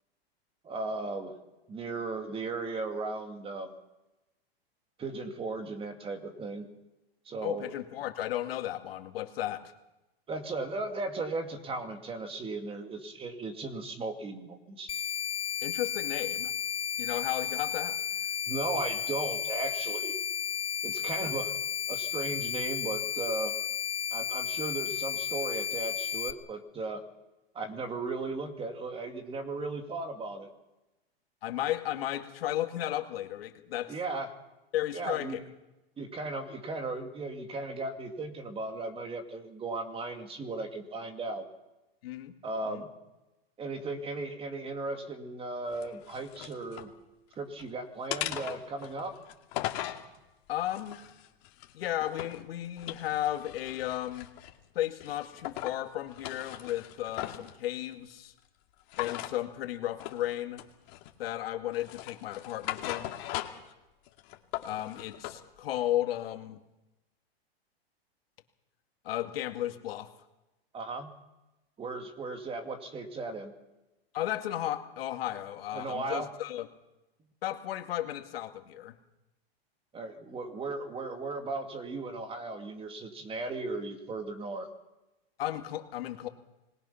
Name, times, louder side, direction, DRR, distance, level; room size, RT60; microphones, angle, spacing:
voice 1, 0.6-1.4 1.7-3.7 5.0-6.7 7.3-7.8 10.3-14.9 18.5-20.1 20.8-21.5 21.9-23.6 24.1-27.0 27.5-30.5 33.9-34.3 34.9-35.4 36.0-41.5 42.4-42.9 43.6-46.9 47.4-49.2 70.7-71.1 71.8-73.5 75.7-76.3 79.9-84.7, right 3 dB, 15° right, 6 dB, 2.4 m, -36 dB
voice 2, 7.4-9.7 15.6-16.5 17.0-18.0 31.4-33.9 34.7-35.4 42.0-42.3 42.7-42.8 50.5-51.0 51.7-54.3 54.7-58.3 59.0-60.6 61.2-63.1 64.6-66.6 69.0-70.1 74.1-76.7 77.4-78.9 85.4-86.3, left 13 dB, 65° left, 6 dB, 2.2 m, -34 dB
sound 1, 14.9-26.3, left 8 dB, 20° left, 0.7 m, -33 dB
sound 2, 45.7-46.9 47.3-47.7 48.1-50.0 50.6-52.4 52.8-54.6 55.0-55.8 56.1-57.5 58.9-59.4 60.0-60.2 60.6-61.3 61.7-63.7 64.1-65.4, left 14 dB, 45° left, 2.3 m, -39 dB
25.5 x 20.5 x 5.8 m, 1.0 s
hypercardioid pair, 135°, 31 cm